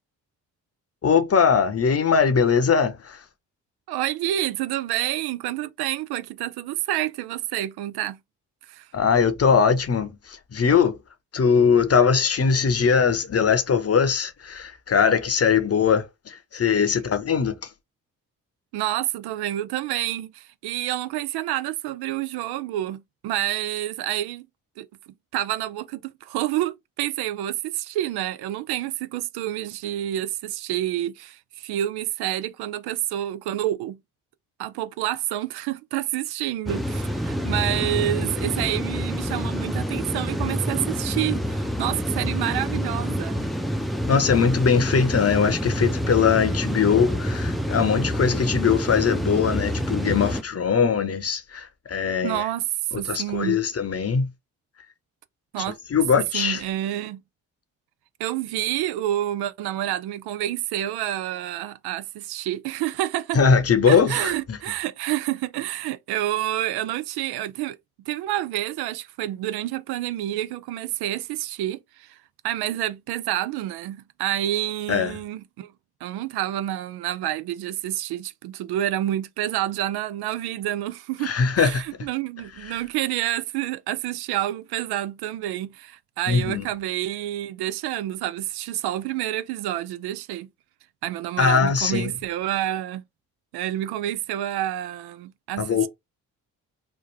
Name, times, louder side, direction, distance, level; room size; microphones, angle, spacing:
voice 1, 1.0-3.2 8.9-11.0 11.3-17.5 44.1-52.4 52.9-54.3 55.9-56.6 63.3-64.6 74.9-75.2 81.2-81.8 82.7-82.8 86.3-86.6 91.4-92.1 95.6-95.9, left 6 dB, 35° left, 0.8 m, -21 dB
voice 2, 3.9-8.2 8.6-8.9 18.7-24.5 24.8-34.0 34.6-43.5 52.2-52.7 53.0-53.6 55.5-55.8 56.1-57.2 58.2-63.4 63.9-72.2 72.4-75.7 76.0-90.5 91.0-93.0 93.5-95.9, right 13 dB, 70° right, 0.5 m, -28 dB
sound 1, 36.7-50.4, equal, ahead, 0.6 m, -27 dB
3.1 x 2.2 x 3.2 m
hypercardioid pair, 40°, 41 cm